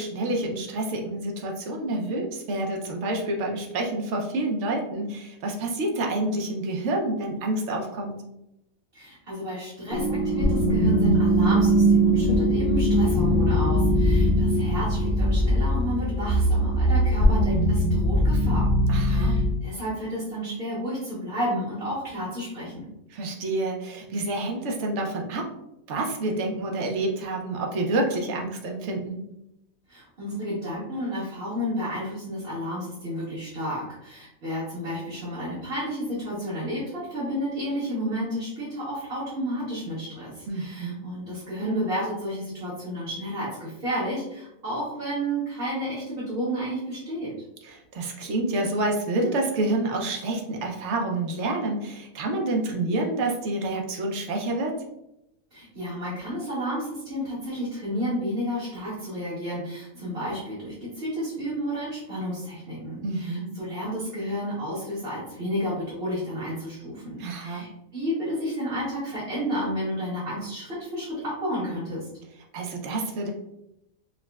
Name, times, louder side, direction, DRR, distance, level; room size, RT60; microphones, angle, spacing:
voice 1, 0.0-8.1 18.9-19.4 23.1-25.5 25.9-29.2 40.5-41.0 47.6-54.8 63.0-63.6 67.2-67.6 72.5-73.3, right 2 dB, 65° right, 1 dB, 0.9 m, -28 dB
voice 2, 8.9-18.6 19.0-22.8 29.9-47.3 55.5-72.0, equal, 45° right, -10 dB, 1.4 m, -31 dB
sound 1, 9.9-19.5, equal, 65° left, 0.7 m, -21 dB
4.8 x 2.1 x 2.3 m, 0.85 s
omnidirectional pair, 1.5 m